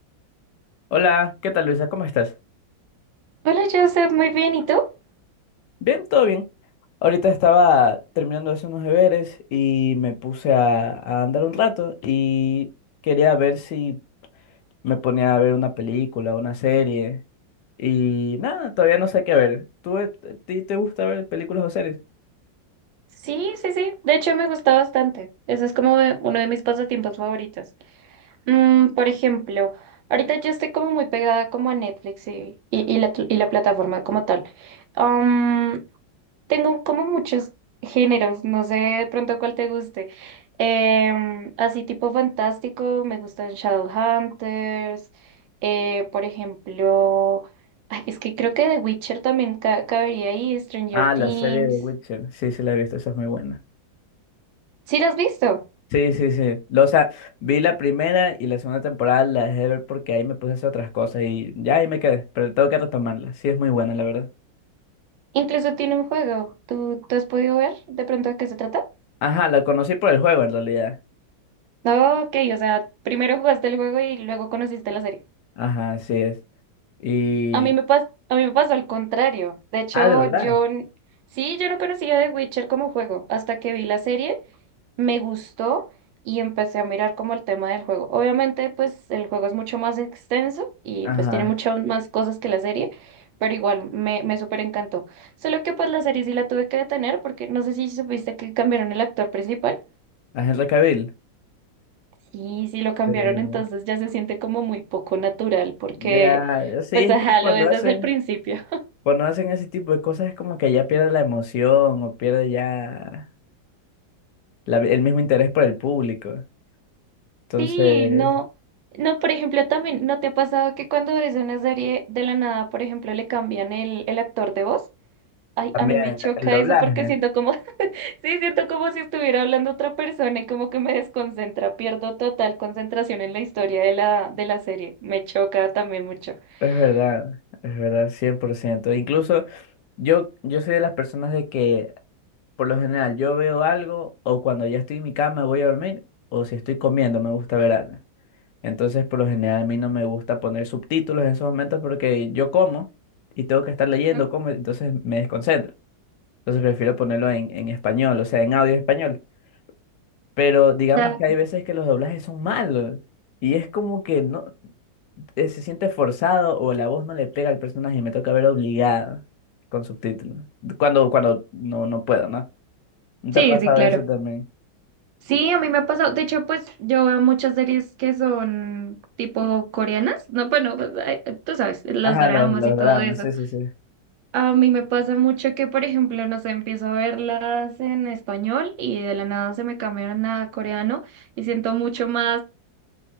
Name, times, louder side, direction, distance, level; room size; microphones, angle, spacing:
voice 1, 0.9-2.3 5.8-6.4 7.0-12.7 13.0-14.0 14.8-17.2 17.8-22.0 50.9-53.6 55.9-64.3 69.2-70.9 75.6-76.4 77.0-77.7 79.9-80.5 91.0-91.5 100.3-101.1 103.1-103.6 106.0-107.1 107.4-108.1 109.1-113.2 114.7-116.4 117.5-118.3 125.8-127.1 136.6-137.4 137.6-139.6 140.0-141.9 142.6-146.0 146.3-148.0 148.6-152.9 153.4-155.7 156.5-159.2 160.4-163.0 163.4-164.4 165.4-169.2 169.7-172.4 173.2-174.4 182.0-183.7, left 7 dB, 70° left, 1.1 m, -21 dB
voice 2, 3.4-4.9 23.2-27.6 28.5-35.8 36.5-37.5 37.8-45.0 45.6-47.5 47.9-51.7 54.9-55.6 65.3-68.8 71.8-75.2 77.5-78.0 78.3-80.8 81.4-84.4 85.0-85.8 86.3-93.1 93.4-99.8 102.3-106.4 106.9-108.8 117.6-118.5 118.9-124.8 125.6-136.4 154.1-154.2 160.9-161.2 173.3-174.0 175.3-183.3 184.3-192.4, right 8 dB, 75° right, 1.4 m, -23 dB
3.1 x 2.8 x 2.7 m
omnidirectional pair, 2.1 m